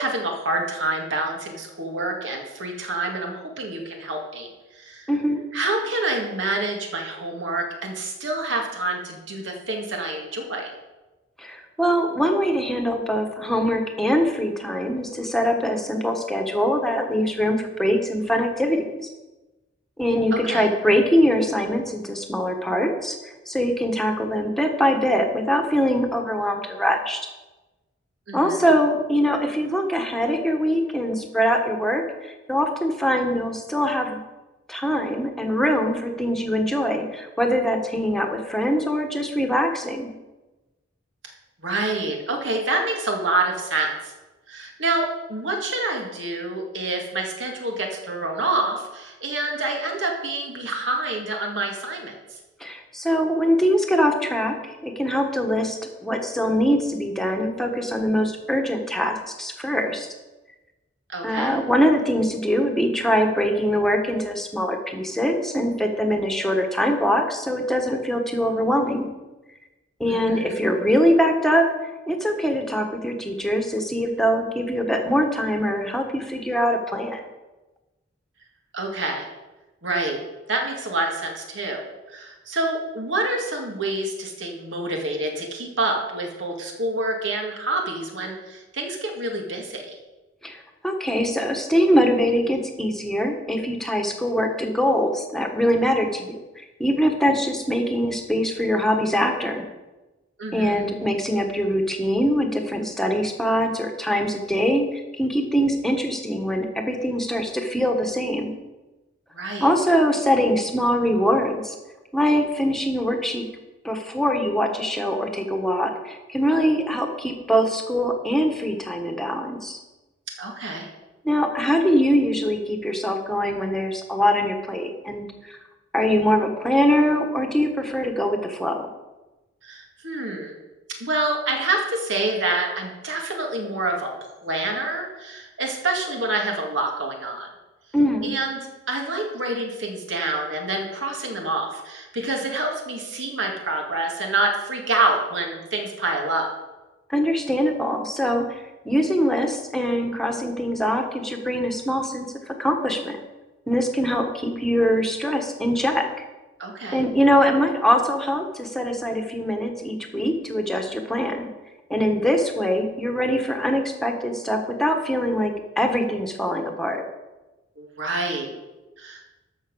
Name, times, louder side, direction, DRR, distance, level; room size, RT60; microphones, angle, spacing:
voice 1, 0.0-5.1 5.5-10.7 20.3-20.7 28.3-28.6 41.6-44.1 44.5-52.4 61.1-61.6 70.1-70.6 78.7-79.3 79.8-80.2 80.5-90.0 100.4-100.9 109.3-109.7 120.4-120.9 129.6-130.5 131.0-134.1 134.4-137.5 138.2-138.6 138.9-146.5 156.6-157.0 167.8-168.5 169.0-169.2, right 2 dB, 75° right, 2 dB, 2.2 m, -27 dB
voice 2, 5.1-5.4 11.4-18.8 20.0-23.2 23.5-27.2 28.3-34.2 34.7-40.1 52.6-60.1 61.2-69.1 70.0-71.7 72.1-77.2 90.4-99.7 100.5-108.5 109.6-111.7 112.1-113.5 113.8-119.8 121.2-125.6 125.9-128.9 137.9-138.3 147.1-153.2 153.7-156.2 156.9-161.5 161.9-167.0, equal, ahead, 3 dB, 1.3 m, -23 dB
13.0 x 6.0 x 6.2 m, 1.1 s
head